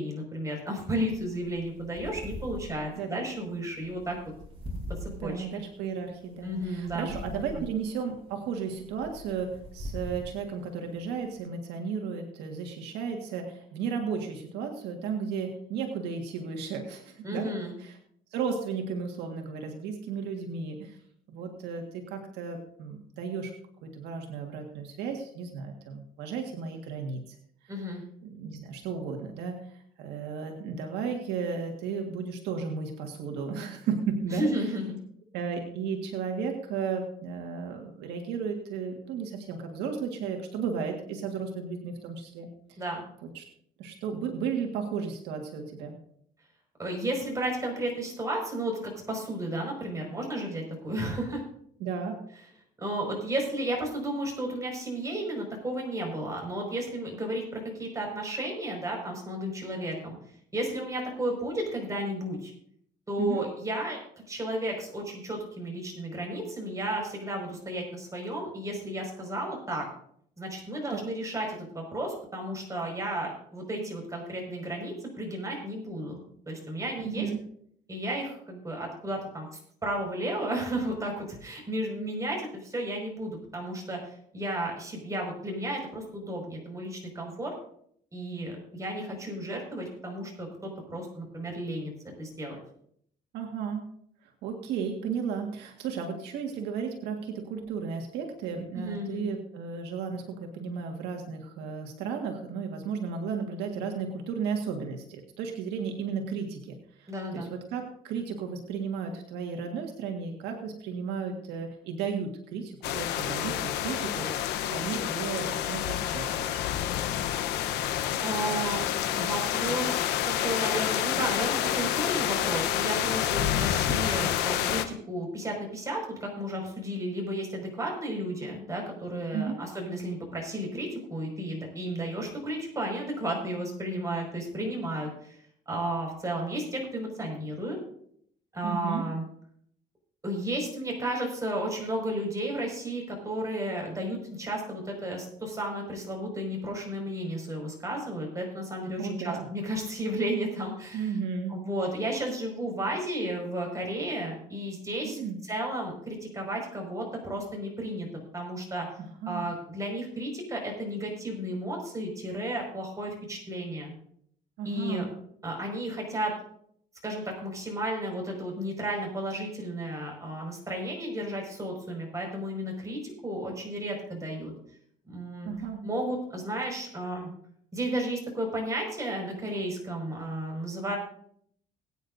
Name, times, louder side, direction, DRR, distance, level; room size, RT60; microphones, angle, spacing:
voice 1, 0.0-4.2 5.0-5.5 6.4-7.1 7.6-7.7 17.2-17.7 27.7-28.0 34.3-35.0 42.8-43.0 46.8-51.4 52.8-60.2 60.5-62.5 63.1-64.0 64.3-69.9 70.4-76.2 76.5-77.3 77.9-79.5 79.8-84.0 84.3-87.5 88.1-91.9 92.2-92.6 98.7-99.2 107.1-107.5 118.2-118.9 119.1-135.4 135.7-137.8 138.5-139.2 140.2-151.1 151.5-155.2 155.5-158.1 158.3-158.9 159.3-163.9 164.6-165.1 165.4-166.3 167.0-174.5 175.1-175.5 175.8-177.3 177.7-181.0, right 1 dB, 20° right, 0 dB, 5.6 m, -33 dB
sound 1, 0.8-11.4, equal, 35° right, 4.7 m, -43 dB
voice 2, 5.2-17.5 17.8-18.0 18.3-21.0 21.3-23.5 23.8-27.4 27.6-27.9 28.2-34.7 35.3-42.8 43.3-43.4 43.8-45.9 51.8-52.2 63.2-63.4 70.9-71.0 77.0-77.4 93.3-93.9 94.2-116.6 129.3-129.6 138.6-139.1 149.0-149.5 150.9-151.7 155.0-155.4 159.0-159.5 164.6-165.1 175.5-175.8, right 6 dB, 85° right, 3 dB, 1.8 m, -34 dB
sound 2, 112.8-124.8, left 11 dB, 85° left, 1.0 m, -28 dB
21.5 x 9.5 x 2.7 m, 0.66 s
cardioid pair, 110°, 17 cm